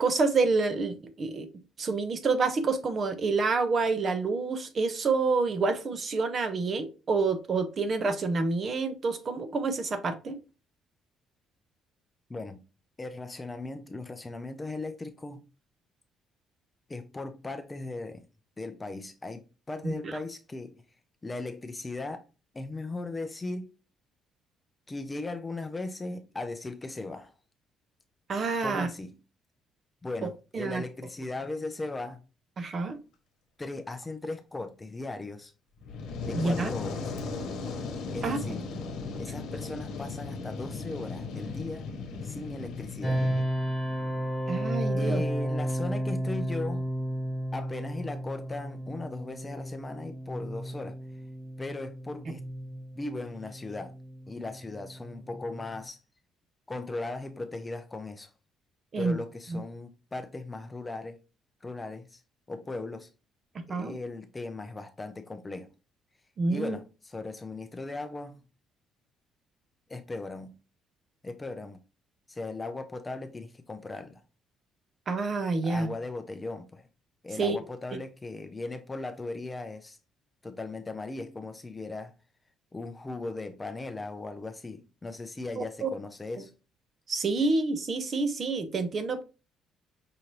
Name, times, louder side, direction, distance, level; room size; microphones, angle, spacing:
voice 1, 0.0-1.5 1.8-10.4 19.8-20.1 28.3-28.9 30.2-30.8 32.6-33.0 36.3-36.7 38.2-38.4 44.5-45.2 58.9-59.2 59.5-59.6 63.5-63.9 66.4-66.8 75.1-75.9 77.4-77.6 85.6-85.9 86.4-86.5 87.1-89.2, right 4 dB, 35° right, 0.5 m, -28 dB
voice 2, 12.3-12.6 13.0-15.4 16.9-18.3 18.6-20.8 21.2-22.2 22.5-23.7 24.9-27.3 28.6-29.2 30.0-32.2 33.6-35.5 36.3-37.1 38.1-38.6 39.2-41.8 42.2-43.2 45.0-46.9 47.5-51.0 51.6-52.4 53.0-53.9 54.3-56.0 56.7-58.3 59.0-61.2 61.6-62.2 62.5-63.1 63.7-65.7 66.5-68.4 69.9-70.6 71.2-71.8 72.3-74.2 75.6-76.9 77.2-80.0 80.4-82.1 82.7-86.5, left 2 dB, 15° left, 0.4 m, -38 dB
Fire, 35.8-43.4, left 4 dB, 75° left, 1.1 m, -36 dB
sound 1, 43.0-55.8, equal, ahead, 1.4 m, -33 dB
5.6 x 2.6 x 3.0 m
cardioid pair, 155°, 0 cm